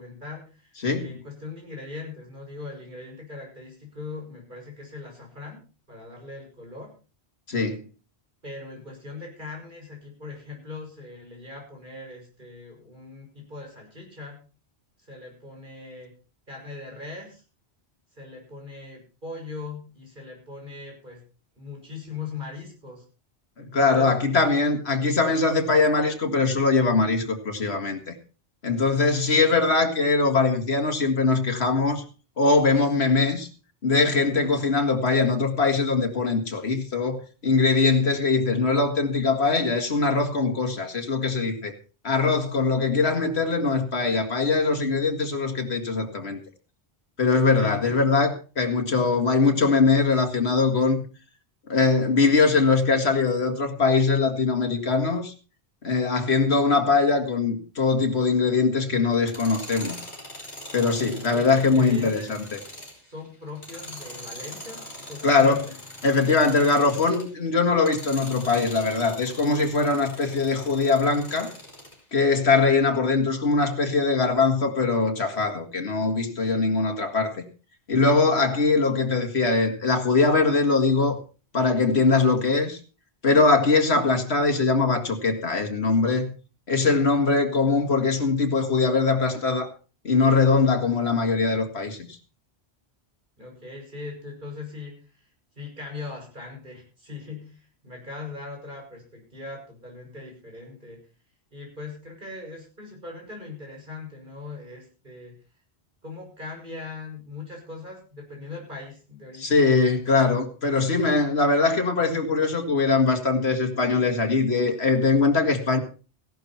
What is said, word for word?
Sí, En cuestión de ingredientes, ¿no? Digo, el ingrediente característico me parece que es el azafrán para darle el color, sí. pero en cuestión de carnes, aquí por ejemplo se le llega a poner este, un tipo de salchicha, se le pone carne de res, se le pone pollo y se le pone pues muchísimos mariscos. Claro, aquí también, aquí también se hace paella de marisco, pero solo lleva marisco exclusivamente. Entonces, sí es verdad que los valencianos siempre nos quejamos o vemos memes de gente cocinando paella en otros países donde ponen chorizo, ingredientes que dices, no es la auténtica paella, es un arroz con cosas, es lo que se dice. Arroz con lo que quieras meterle no es paella. Paella, los ingredientes son los que te he dicho exactamente. Pero es verdad, es verdad que hay mucho, hay mucho meme relacionado con eh, vídeos en los que han salido de otros países latinoamericanos eh, haciendo una paella con todo tipo de ingredientes que no desconocemos. Pero sí, la verdad es que es muy Sí, interesante. son propios de Valencia, Claro, totalmente. efectivamente, el garrofón yo no lo he visto en otro país, la verdad. Es como si fuera una especie de judía blanca que está rellena por dentro. Es como una especie de garbanzo, pero chafado, que no he visto yo en ninguna otra parte. Y luego aquí lo que te decía, eh, la judía verde lo digo para que entiendas lo que es, pero aquí es aplastada y se llama bachoqueta. Es nombre, es el nombre común porque es un tipo de judía verde aplastada y no redonda como en la mayoría de los países. Ok, sí, entonces sí, sí cambia bastante. Sí, me acabas de dar otra perspectiva totalmente diferente. Y pues creo que es principalmente lo interesante, ¿no? Este, cómo cambian muchas cosas dependiendo del país de origen. Sí, claro, pero sí, me, la verdad es que me ha parecido curioso que hubieran bastantes españoles allí. De- eh, ten en cuenta que España,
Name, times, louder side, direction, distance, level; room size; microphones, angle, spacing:
voice 1, 0.0-5.6 5.9-6.9 8.4-14.4 15.1-16.1 16.5-17.4 18.2-21.2 21.5-23.0 23.6-24.1 47.6-47.9 61.1-62.3 63.0-64.8 65.1-65.7 93.4-95.3 95.6-101.0 101.5-105.4 106.0-109.8, left 3 dB, 45° right, 6.2 m, -40 dB
voice 2, 7.5-7.8 23.6-28.1 28.6-32.0 32.4-33.5 33.8-41.7 42.0-46.4 47.2-51.0 51.7-55.3 55.8-60.0 60.7-62.6 65.2-65.7 66.0-71.5 72.1-77.5 77.9-81.2 81.5-82.8 83.2-86.3 86.7-89.7 90.0-92.1 109.4-115.8, left 4 dB, 70° left, 2.3 m, -22 dB
Tools, 59.1-67.3 67.8-72.0, left 1 dB, 45° left, 5.1 m, -42 dB
16.0 x 11.5 x 4.4 m
omnidirectional pair, 1.1 m